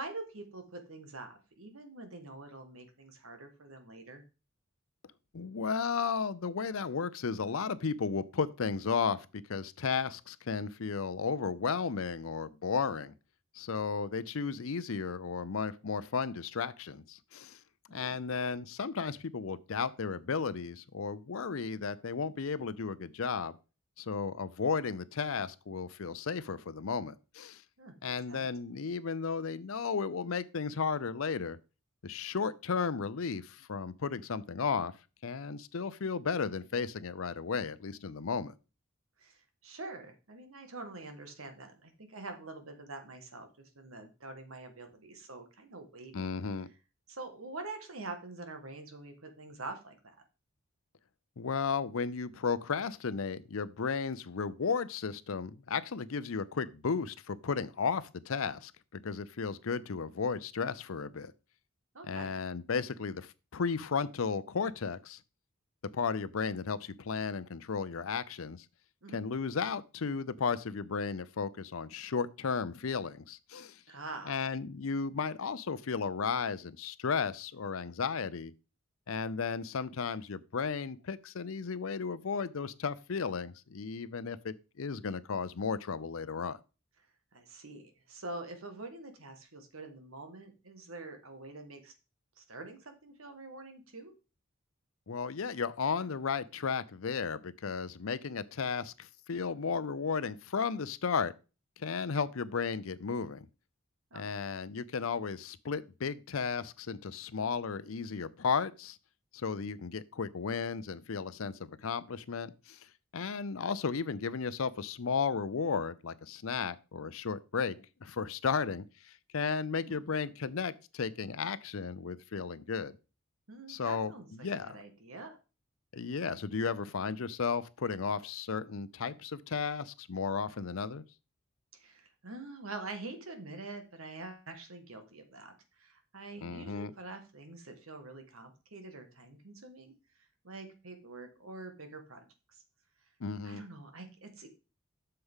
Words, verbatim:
Why do people put things off, even when they know it'll make things harder for them later? Well, the way that works is a lot of people will put things off because tasks can feel overwhelming or boring. So they choose easier or mo- more fun distractions. And then sometimes people will doubt their abilities or worry that they won't be able to do a good job. So avoiding the task will feel safer for the moment. Huh, makes And sense. then, even though they know it will make things harder later, the short term relief from putting something off can still feel better than facing it right away, at least in the moment. Sure. I mean, I totally understand that. I think I have a little bit of that myself, just in the doubting my abilities. So kind of waiting. hmm So, what actually happens in our brains when we put things off like that? Well, when you procrastinate, your brain's reward system actually gives you a quick boost for putting off the task because it feels good to avoid stress for a bit. Okay. And basically, the f- prefrontal cortex, the part of your brain that helps you plan and control your actions, Hmm. can lose out to the parts of your brain that focus on short term feelings. Ah, And you might also feel a rise in stress or anxiety. And then sometimes your brain picks an easy way to avoid those tough feelings, even if it is going to cause more trouble later on. I see. So, if avoiding the task feels good in the moment, is there a way to make s- starting something feel rewarding too? Well, yeah, you're on the right track there because making a task feel more rewarding from the start can help your brain get moving. Okay. And you can always split big tasks into smaller, easier parts so that you can get quick wins and feel a sense of accomplishment. And also, even giving yourself a small reward like a snack or a short break for starting can make your brain connect taking action with feeling good. Mm, that So, sounds like a good yeah, idea. yeah. So, do you ever find yourself putting off certain types of tasks more often than others? Uh, well, I hate to admit it, but I am actually guilty of that. I usually hmm put off things that feel really complicated or time consuming, like paperwork or bigger projects. I hmm don't know. I it's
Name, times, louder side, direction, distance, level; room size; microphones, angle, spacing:
voice 1, 0.0-4.2 17.9-18.2 27.8-28.5 39.2-46.3 47.1-50.1 61.9-62.4 69.0-69.2 73.9-74.4 87.3-91.9 92.4-94.1 104.1-104.4 119.7-120.0 123.5-125.4 131.7-139.9 140.4-142.6 143.4-144.5, right 2 dB, 85° right, 1.8 m, -46 dB
voice 2, 5.3-13.1 13.5-17.6 17.9-23.5 24.0-27.6 28.0-31.6 32.0-34.9 35.2-38.5 46.1-46.7 51.4-61.3 62.1-65.2 65.9-68.6 69.1-73.8 74.3-78.5 79.1-86.6 95.1-101.3 101.8-103.5 104.1-109.0 109.3-112.8 113.1-123.0 123.7-124.1 124.4-124.8 125.9-131.0 136.4-136.9 143.2-143.6, left 5 dB, 80° left, 0.6 m, -34 dB
7.9 x 6.8 x 3.7 m
head